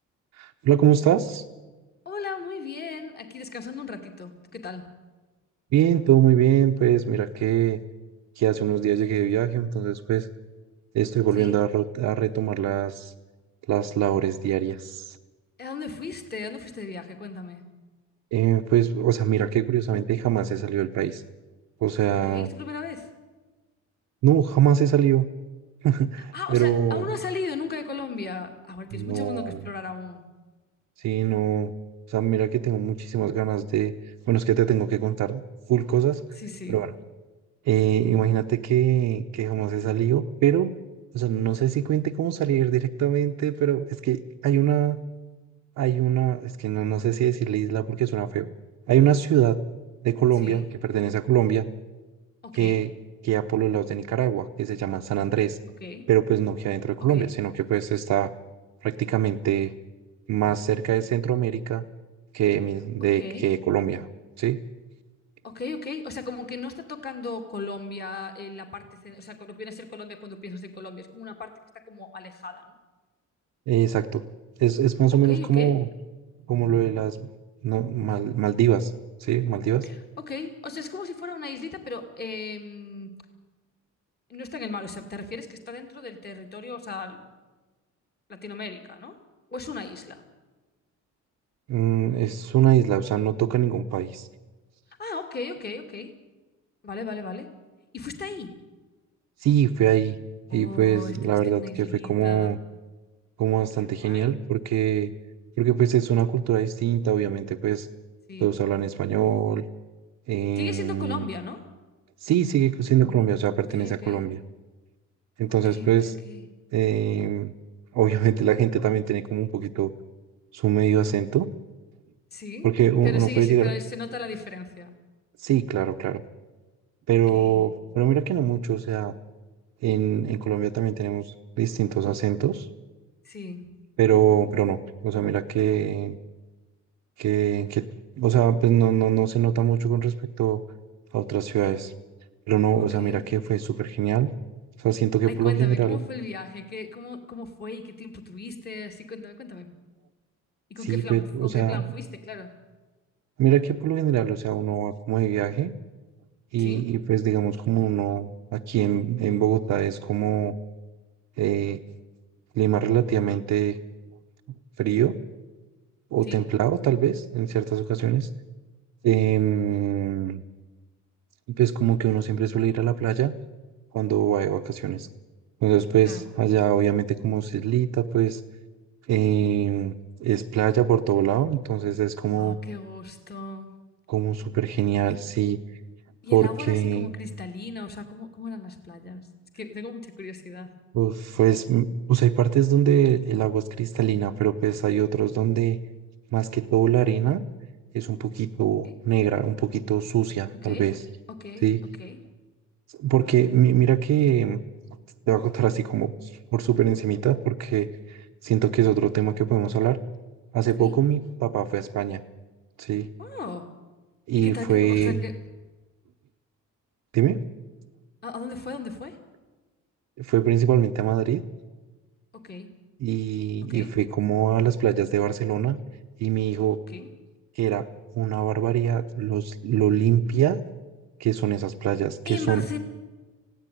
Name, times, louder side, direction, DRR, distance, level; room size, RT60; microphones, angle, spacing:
voice 1, 0.4-1.4 5.7-7.8 8.4-10.3 10.9-13.1 13.7-15.2 18.3-21.2 21.8-22.5 24.2-25.3 25.8-27.0 28.9-29.6 31.0-31.7 32.1-33.9 34.3-35.4 35.7-36.2 36.7-36.9 37.7-40.7 41.1-45.0 45.8-48.5 48.9-49.6 50.0-51.6 52.5-52.9 53.2-55.6 56.1-58.3 58.8-59.7 60.3-61.8 62.3-64.1 64.4-64.6 73.7-74.2 74.6-75.9 76.5-77.2 77.6-78.9 79.2-79.9 91.7-94.3 99.4-100.2 100.5-102.6 103.4-105.1 105.6-107.9 108.4-109.6 110.3-111.2 112.2-114.4 115.4-116.1 116.7-117.5 117.9-119.9 120.5-121.5 122.6-123.7 125.4-126.2 127.1-129.1 129.8-132.7 134.0-134.8 135.0-136.2 137.2-137.8 138.2-140.6 141.1-141.9 142.5-144.3 144.8-146.0 150.9-151.8 153.4-155.7 156.5-160.6 161.4-161.8 162.5-163.8 164.8-165.1 166.1-168.3 169.0-170.4 171.5-173.3 173.9-175.1 175.6-178.4 179.1-182.6 184.1-185.6 186.3-187.1 190.9-195.8 196.3-197.4 197.9-201.0 201.6-201.8 203.0-204.6 205.3-210.0 210.5-212.2 212.8-213.1 214.3-215.2 217.1-217.4 220.2-221.4 223.0-225.8 226.2-226.8 227.5-227.9 228.1-230.6 231.2-232.6, right 11 dB, 75° right, 3 dB, 0.9 m, -23 dB
voice 2, 2.1-4.9 11.3-11.6 15.6-17.7 22.1-23.1 26.3-30.2 36.3-36.8 50.3-50.7 52.4-52.9 55.7-56.1 57.0-57.3 63.0-63.5 65.4-72.8 75.1-75.8 79.8-83.3 84.3-87.2 88.3-89.2 89.5-90.2 95.0-96.2 96.8-97.5 97.9-98.5 100.5-102.5 103.8-104.3 108.3-108.6 110.6-111.7 113.6-114.2 115.5-116.6 122.3-122.7 123.0-125.0 127.3-127.7 133.2-133.8 142.7-143.2 143.5-143.6 145.2-149.7 150.7-152.5 156.6-157.0 166.2-166.5 176.0-176.3 182.4-183.8 184.8-185.3 186.2-189.3 189.5-190.7 198.8-198.9 200.5-200.9 201.3-202.2 210.8-211.0 213.2-213.8 214.4-215.4 218.2-219.2 222.3-222.8 223.6-224.0 226.9-227.1 232.2-232.8, left 4 dB, 30° left, 5 dB, 2.5 m, -37 dB
19.5 x 16.0 x 9.3 m, 1.2 s
cardioid pair, 90°, 30 cm